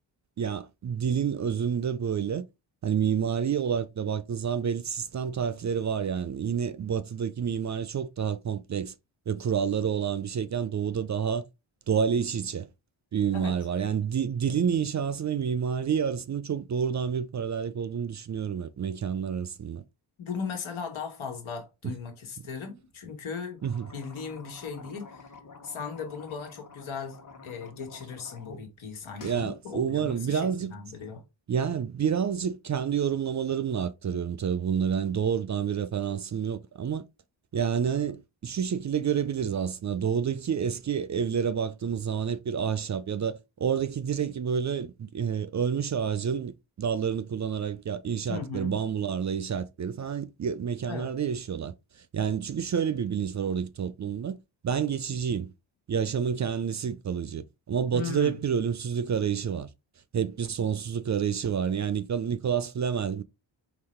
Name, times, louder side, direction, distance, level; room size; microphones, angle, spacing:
voice 1, 0.4-2.5 2.8-8.9 9.3-11.4 11.9-12.7 13.1-19.8 21.8-21.9 23.6-23.9 29.2-30.7 31.5-37.0 37.5-51.7 52.1-54.4 54.6-55.5 55.9-59.7 60.1-63.2, right 7 dB, 40° right, 0.5 m, -29 dB
voice 2, 20.2-23.6 23.9-25.3 25.6-31.2 48.3-48.7 50.9-51.1 57.9-58.4, left 6 dB, 80° left, 1.6 m, -37 dB
Gargle Then Spit, 23.5-28.6 28.9-29.5, left 4 dB, 40° left, 1.1 m, -48 dB
4.0 x 2.9 x 4.3 m
cardioid pair, 65°, 47 cm